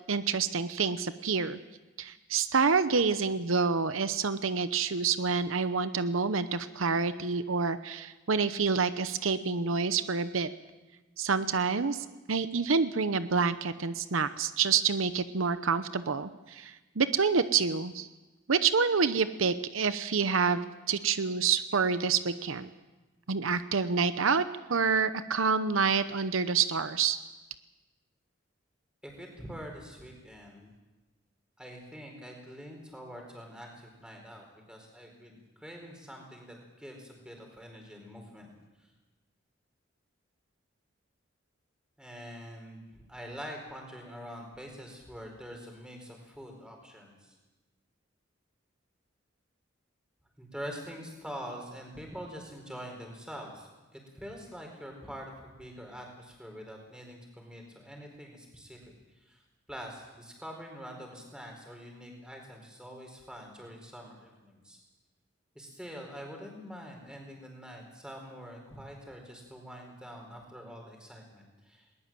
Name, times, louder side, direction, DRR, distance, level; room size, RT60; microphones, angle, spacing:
voice 1, 0.1-1.6 2.0-10.5 11.2-18.1 18.5-22.7 23.3-27.2, right 5 dB, 80° right, 12 dB, 0.8 m, -28 dB
voice 2, 29.0-30.7 31.6-38.5 38.8-38.9 42.0-47.4 50.4-59.4 59.7-64.8 65.5-71.9, equal, 5° right, 1 dB, 4.6 m, -45 dB
20.5 x 19.5 x 7.6 m, 1.1 s
head